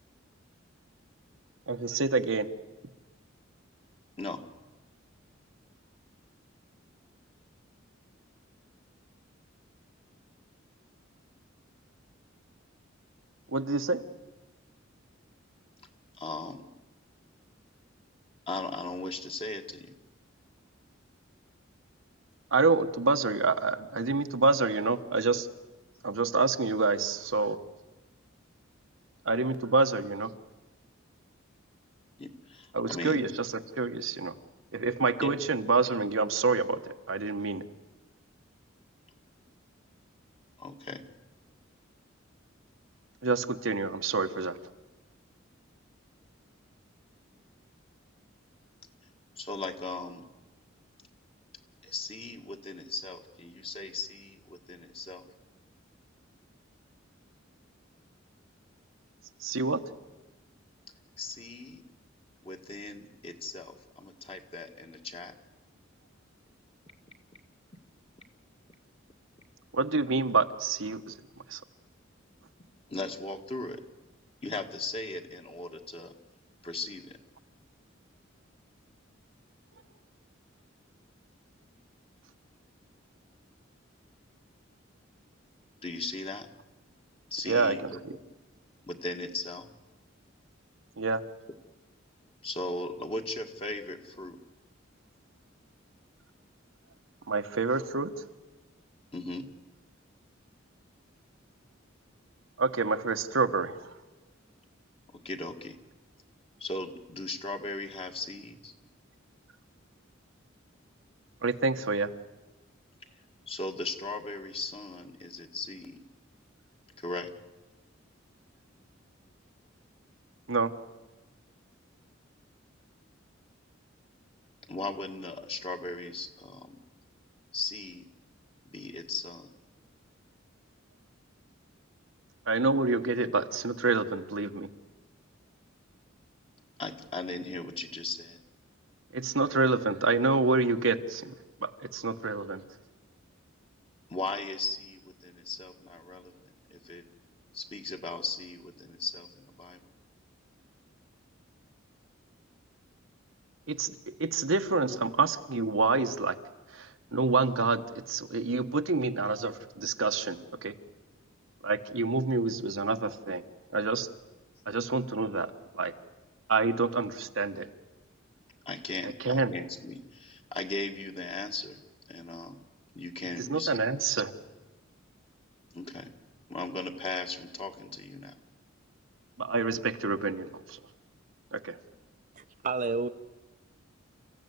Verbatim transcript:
Assisted again. No. What did you say? Um, I don't, I don't wish to say it to you. I don't want to bother you. I, I didn't mean to bother you, know. I just, I'm just asking you guys. So I didn't mean to bother you, know. I was I mean, curious, just like curious, you know. If, if my question yeah. bothering you, I'm sorry about it. I didn't mean it. Okay. Just continue. I'm sorry for that. So, like, um, seed within itself. Can you say seed within itself? See what? Seed within itself. I'm gonna type that in the chat. What do you mean by seed within myself? Let's walk through it. You have to say it in order to perceive it. Do you see that? See yeah, I can see. Within itself? Yeah. So, what's your favorite fruit? My favorite fruit? Mm-hmm. Okay, my favorite strawberry. Okie dokie. So, do strawberry have seeds? I think so, yeah. So, the strawberry sun is its seed, correct? No. Why wouldn't the strawberry's um, seed be its sun? I know where you get it, but it's not relevant, believe me. I, I didn't hear what you just said. It's not relevant. I know where you get it, but it's not relevant. Why is seed within itself not relevant if it speaks about seed within itself in the Bible? It's it's different. I'm asking you why is like no one God. It's you're putting me in another discussion, okay? Like you move me with, with another thing. I just I just want to know that. Like I don't understand it. I can't. I can't. Answer me. I gave you the answer, and um, you can't. It's not an answer. Okay. Well, I'm gonna pass from talking to you now. But I respect your opinion also. Okay. Hello.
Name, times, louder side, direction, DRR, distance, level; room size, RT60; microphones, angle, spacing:
voice 1, 1.7-2.5 13.5-14.0 22.5-25.5 26.0-27.6 29.2-30.3 32.7-33.5 33.8-34.3 34.7-37.6 43.2-44.6 59.4-59.8 69.7-71.1 71.5-71.6 87.5-88.1 91.0-91.2 97.3-98.2 102.6-103.9 111.4-112.1 120.5-120.7 132.5-134.7 139.1-141.3 141.6-142.6 153.7-156.4 156.7-160.7 161.6-163.4 163.7-164.1 164.7-165.9 166.5-167.7 169.0-169.5 173.5-174.3 179.4-180.8 181.5-181.8, right 3 dB, 90° right, 7 dB, 1.2 m, -27 dB
voice 2, 16.2-16.7 18.5-19.9 32.2-33.3 35.2-35.4 40.6-41.0 49.4-50.3 51.8-55.2 61.2-61.8 62.4-65.3 72.9-73.8 74.4-76.1 76.6-77.2 85.8-86.5 87.3-88.0 88.8-89.7 92.4-94.4 99.1-99.5 105.3-105.8 106.6-108.7 113.5-116.0 117.0-117.3 124.7-126.8 127.5-128.1 128.7-129.5 136.8-138.4 144.1-146.4 146.7-147.0 147.5-149.8 168.7-171.8 172.1-172.6 173.0-173.8 175.7-176.1 176.5-178.3, left 3 dB, 30° left, 5 dB, 1.8 m, -37 dB
voice 3, 182.4-183.1, right 4 dB, 40° right, 9 dB, 0.7 m, -30 dB
28.5 x 15.0 x 9.5 m, 1.1 s
head